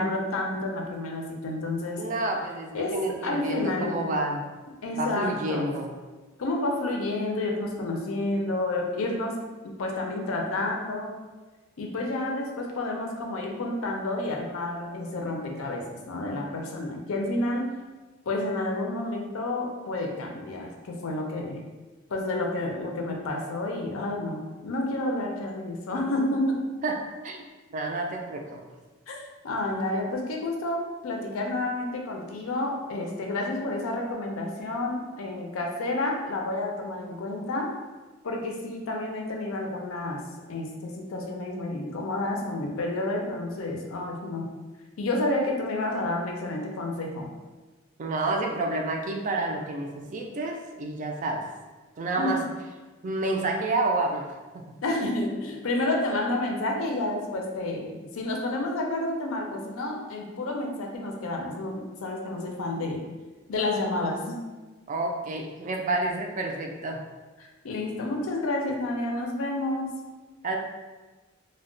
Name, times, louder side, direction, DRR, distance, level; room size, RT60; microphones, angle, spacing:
voice 1, 0.0-2.1 2.7-4.1 4.8-5.7 6.4-9.4 9.6-11.2 11.8-17.7 18.3-21.6 22.1-26.7 29.1-37.8 38.2-44.6 45.0-47.3 52.1-52.5 54.8-63.1 63.5-64.4 67.4-70.0, left 2 dB, 80° left, 1 dB, 0.5 m, -30 dB
voice 2, 2.0-4.4 4.9-5.9 26.8-27.4 27.7-28.6 48.0-51.4 52.0-52.4 53.0-54.7 64.9-67.0 70.4-70.6, right 2 dB, 40° right, 2 dB, 0.3 m, -29 dB
2.2 x 2.1 x 3.6 m, 1.2 s
head